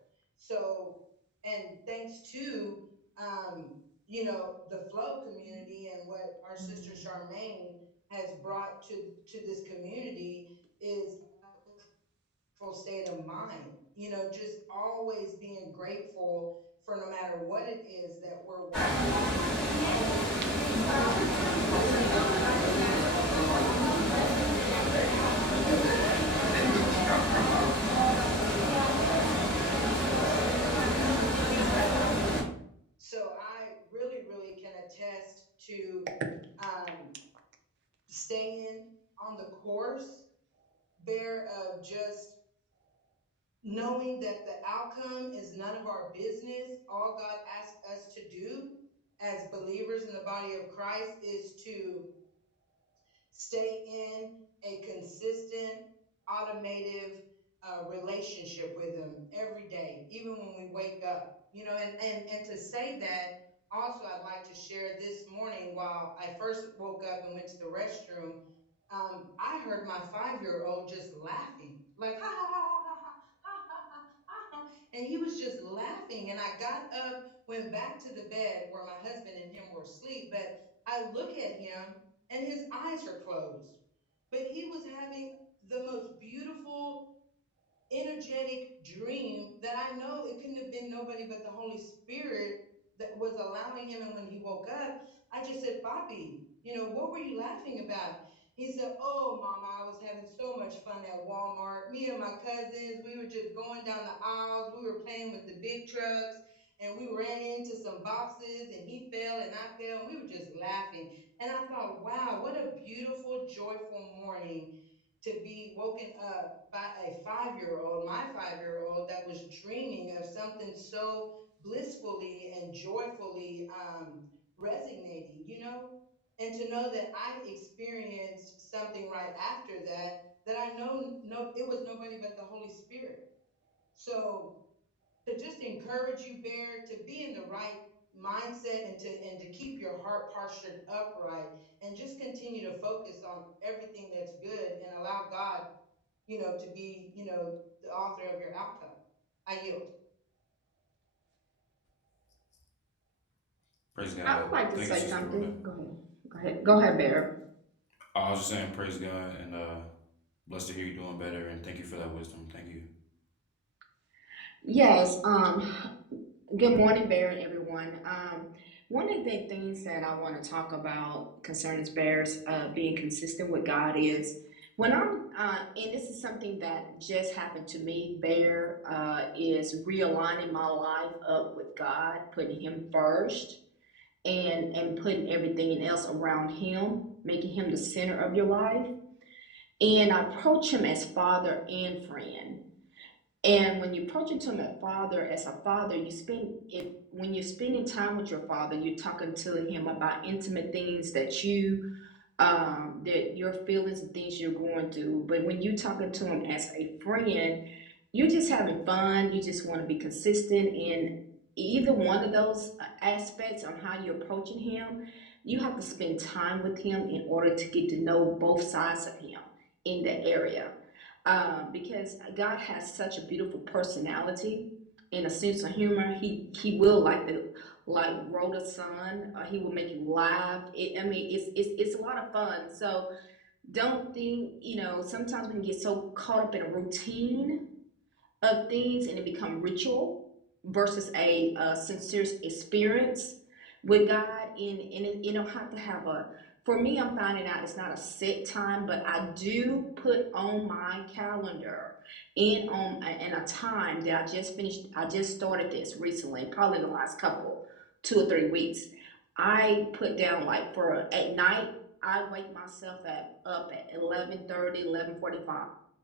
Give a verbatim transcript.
So, and thanks to, um, you know, the Flow community and what our sister Charmaine has brought to, to this community is a full state of mind. You know, just always being grateful for no matter what it is that we're So I really, really can attest to um, staying on the course there of just knowing that the outcome is none of our business. All God asked us to do as believers in the body of Christ is to stay in a consistent, automative uh, relationship with Him every day, even when we wake up. You know, and, and, and to say that, also I'd like to share this morning while I first woke up and went to the restroom, um, I heard my five-year-old just laughing, like, ha, ha, ha, ha, ha, ha, ha, ha, ha. And he was just laughing. And I got up, went back to the bed where my husband and him were asleep. But I look at him and his eyes are closed. But he was having the most beautiful, energetic dream that I know it couldn't have been nobody but the Holy Spirit that was allowing him. And when he woke up, I just said, Papi, you know, what were you laughing about? He said, oh, Mama, I was having so much fun at Walmart. Me and my cousins, we were just going down the aisles. We were playing with the big trucks and we ran into some boxes and he fell and I fell and we were just laughing. And I thought, wow, what a beautiful, joyful morning to be woken up by a five-year-old, my five-year-old, that was dreaming of something so blissfully and joyfully um, resonating, you know? And to know that I experienced something right after that, that I know no, it was nobody but the Holy Spirit. So to just encourage you, Bear, to be in the right mindset and to and to keep your heart postured upright and just continue to focus on everything that's good and allow God, you know, to be, you know, the author of your outcome. I yield. Praise God. I would like to Thank say something. Go ahead. Go ahead. Go ahead, Bear. I was just saying, praise God, and uh, blessed to hear you doing better, and thank you for that wisdom. Thank you. Yes. Um. Good morning, Bear, everyone. Um, one of the things that I want to talk about concerning Bears uh, being consistent with God is when I'm, uh, and this is something that just happened to me, Bear, uh, is realigning my life up with God, putting Him first and, and putting everything else around Him, making Him the center of your life. And I approach Him as Father and friend. And when you approach him to a father, as a father, you spend it when you're spending time with your father, you're talking to him about intimate things that you, um, that your feelings and things you're going through. But when you're talking to him as a friend, you're just having fun. You just want to be consistent in either one of those aspects on how you're approaching him. You have to spend time with him in order to get to know both sides of him in that area. Um, because God has such a beautiful personality and a sense of humor. He he will like the like Rhoda Sun. Uh, he will make you laugh. It, I mean, it's it's it's a lot of fun. So don't think, you know, sometimes when you get so caught up in a routine of things and it become ritual versus a, a sincere experience with God, and and it, you don't have to have a. For me, I'm finding out it's not a set time, but I do put on my calendar and on and a time that I just finished. I just started this recently, probably in the last couple, two or three weeks. I put down like for at night, I wake myself at, up at eleven thirty, eleven forty-five.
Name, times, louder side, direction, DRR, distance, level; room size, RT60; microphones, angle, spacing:
voice 1, 0.4-0.9 1.4-2.7 3.2-3.7 4.1-7.7 8.1-10.4 10.8-11.1 11.4-11.7 12.6-16.5 16.9-19.5 19.8-22.1 22.6-27.2 28.3-32.0 33.0-35.3 35.6-36.0 36.6-37.1 38.1-38.8 39.2-40.2 41.0-42.3 43.6-48.7 49.2-52.0 53.3-54.3 54.6-55.8 56.3-57.2 57.6-61.3 61.5-63.3 63.7-68.4 68.9-71.7 72.0-73.1 73.4-74.0 74.3-77.2 77.5-80.5 80.9-81.9 82.3-83.6 84.3-85.3 85.6-87.0 87.9-92.5 93.0-96.4 96.6-114.7 115.2-121.2 121.6-124.2 124.6-125.9 126.4-130.1 130.5-133.2 134.0-134.5 135.3-137.8 138.1-141.5 141.8-145.6 146.3-147.5 147.8-148.9 149.5-149.8, right 1 dB, 85° right, -1 dB, 0.7 m, -38 dB
voice 2, 6.6-7.0 154.3-155.9 156.3-157.3 164.3-166.2 166.5-174.3 174.8-181.4 181.8-183.4 184.2-188.9 189.3-192.6 193.0-193.1 193.4-196.9 197.1-202.1 202.4-211.1 211.6-219.5 219.9-224.6 225.1-233.2 233.7-237.6 238.4-240.1 240.6-243.3 243.6-257.6 258.0-261.7 262.0-265.7, right 3 dB, 55° right, 5 dB, 0.3 m, -30 dB
sound 1, 18.7-32.4, equal, 5° left, 0.8 m, -28 dB
voice 3, 154.0-154.5 154.7-155.5 158.1-159.9 160.5-162.9, left 1 dB, 35° left, 2 dB, 0.4 m, -37 dB
2.3 x 2.1 x 2.6 m, 0.65 s
head